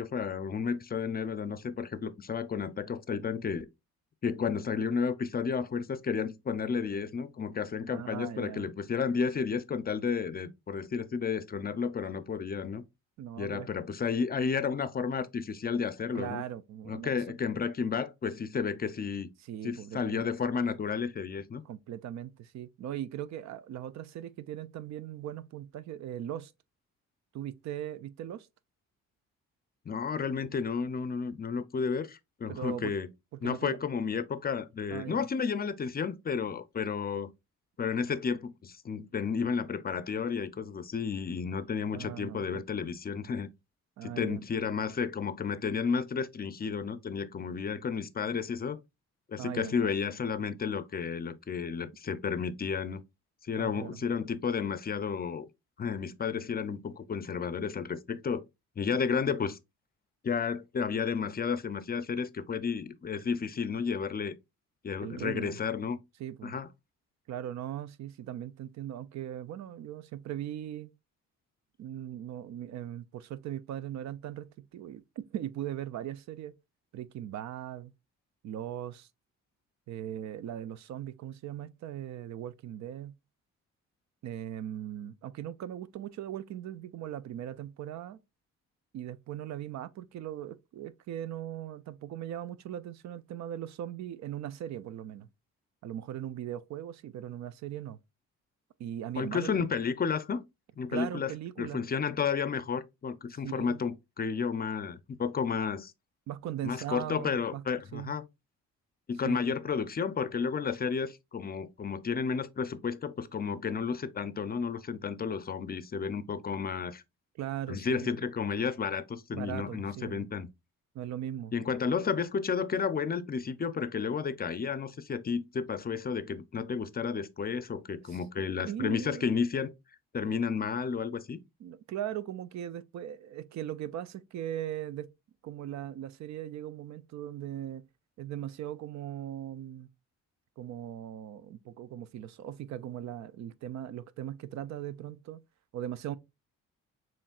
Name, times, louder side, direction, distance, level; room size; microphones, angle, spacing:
voice 1, 0.0-3.7 4.2-12.8 13.4-16.4 16.9-19.3 19.6-21.6 29.9-33.1 33.4-37.3 37.8-43.5 44.0-48.8 49.3-53.0 53.4-55.5 55.8-58.4 58.8-59.6 60.2-64.4 64.8-66.0 66.4-66.7 99.2-100.4 100.8-101.3 101.6-105.9 106.6-108.2 109.1-117.0 117.7-120.5 121.5-129.7 130.1-131.4, left 6 dB, 30° left, 0.5 m, -32 dB
voice 2, 7.9-8.7 13.2-13.7 16.1-17.2 19.5-20.3 21.6-26.5 27.3-28.5 32.5-32.9 33.3-33.8 34.9-35.2 41.9-42.6 44.0-44.4 49.4-49.8 53.6-54.0 65.0-65.6 66.2-66.6 67.3-70.9 71.8-76.6 76.9-77.9 78.4-79.1 79.9-83.2 84.2-88.2 88.9-95.3 95.8-98.0 98.8-99.6 100.9-101.8 103.3-103.8 106.3-108.1 109.2-109.4 117.4-118.1 119.3-120.3 120.9-121.5 128.1-128.2 128.7-129.4 131.6-135.1 135.4-137.8 138.2-139.9 140.6-145.4 145.7-146.2, right 11 dB, 65° right, 0.5 m, -39 dB
7.0 x 3.1 x 2.4 m
cardioid pair, 90°, 30 cm